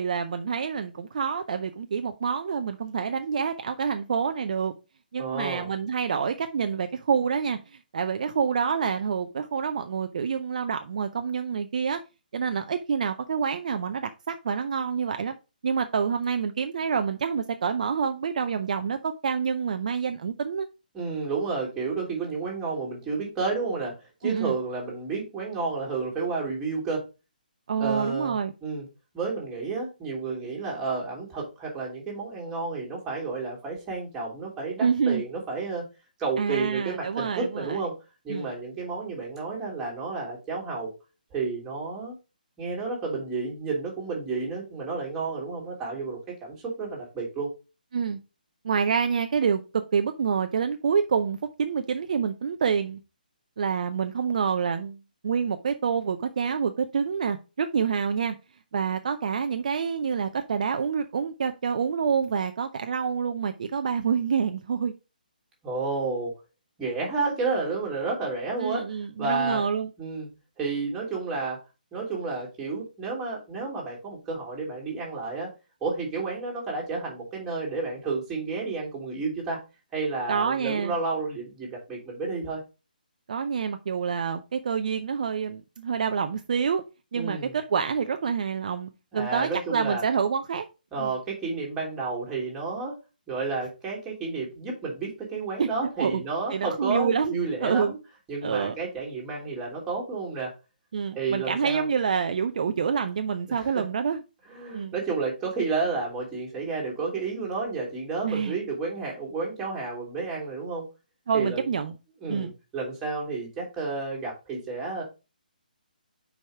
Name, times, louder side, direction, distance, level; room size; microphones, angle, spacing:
voice 1, 0.0-4.7 5.1-12.0 12.3-15.3 15.6-20.7 24.2-24.5 27.7-28.5 34.8-35.2 36.4-37.8 38.3-38.5 47.9-48.2 48.6-53.0 53.6-55.0 55.2-58.4 58.7-64.9 68.6-69.9 80.3-80.9 83.3-86.8 87.1-90.7 91.0-91.1 95.6-95.7 96.0-96.2 96.5-97.9 98.4-98.7 100.9-104.2 104.7-104.9 108.2-108.6 111.3-111.9 112.3-112.5, right 6 dB, 55° right, 0.6 m, -27 dB
voice 2, 5.2-5.7 20.9-23.9 24.2-27.0 27.8-28.4 28.6-28.9 29.1-35.8 36.2-37.9 38.2-40.9 41.3-42.1 42.6-47.5 65.6-66.3 66.8-68.8 69.2-69.7 70.0-71.6 71.9-75.5 75.8-79.6 79.9-82.6 87.1-87.5 89.1-90.0 90.9-93.0 93.3-98.0 98.3-100.5 101.1-101.9 103.5-103.8 104.5-110.9 111.3-111.7 112.2-115.0, right 4 dB, 15° right, 2.8 m, -31 dB
5.3 x 5.0 x 4.8 m
figure-of-eight pair, 140°, 5 cm